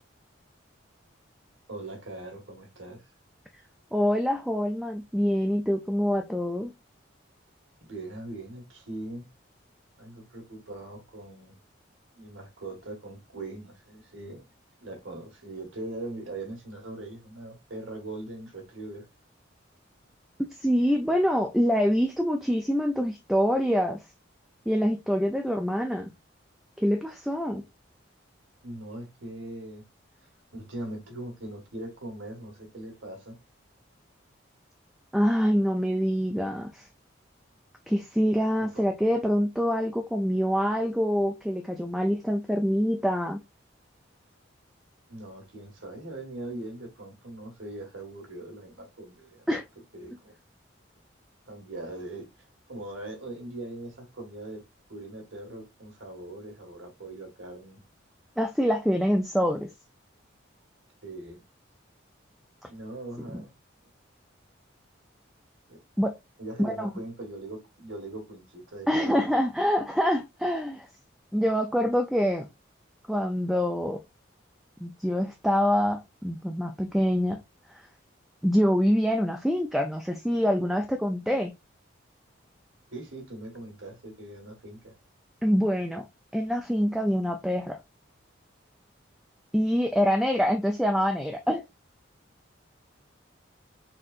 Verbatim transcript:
Hola, Caro, ¿cómo estás? Hola, Holman. Bien, ¿y tú cómo va todo? Bien, ah, bien, aquí algo preocupado con mi mascota, con Queen, no sé si la conocí. Yo te había, había mencionado sobre ella, es una perra Golden Retriever. Sí, bueno, la he visto muchísimo en tus historias y en las historias de tu hermana. ¿Qué le pasó? No, es que últimamente como que no quiere comer, no sé qué le pasa. Ay, no me digas. ¿Qué será? ¿Será que de pronto algo comió algo que le cayó mal y está enfermita? No, quién sabe, ya venía bien, de pronto no sé, ya se aburrió de la misma comida, de pronto quiere como cambiar de... Como ahora hoy en día hay esas comidas de purina de perro con sabores, ahora pollo a carne. Así las que vienen en sobres. Sí. No, Sí. ajá. Bu- Ella se llama Bueno. Queen, pero yo le digo, yo le digo Queencita de cariño. Yo me acuerdo que cuando yo estaba pues, más pequeña, yo vivía en una finca, no sé si alguna vez te conté. Sí, sí, tú me comentaste que era una finca. Bueno, en la finca había una perra y era negra, entonces se llamaba Negra.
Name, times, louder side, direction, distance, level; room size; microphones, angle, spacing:
voice 1, 1.7-3.1 7.8-9.3 10.0-11.6 12.2-14.4 14.8-19.0 28.6-29.8 30.5-33.4 38.6-38.9 45.1-49.4 49.9-50.3 51.5-52.3 52.7-54.6 54.9-57.8 61.0-61.4 62.7-63.5 65.7-65.8 66.4-69.3 82.9-84.9, right 2 dB, 85° right, 1.9 m, -41 dB
voice 2, 3.9-6.7 20.5-24.0 24.7-26.1 26.8-27.6 35.1-36.9 37.9-43.4 49.5-49.6 58.4-59.7 62.6-62.7 63.3-63.4 66.0-66.1 66.6-66.9 68.9-70.9 71.3-72.5 73.1-74.0 74.8-77.4 77.7-77.9 78.4-81.5 85.4-86.1 86.3-87.8 89.5-91.6, equal, ahead, 0.4 m, -25 dB
4.3 x 3.8 x 2.5 m
head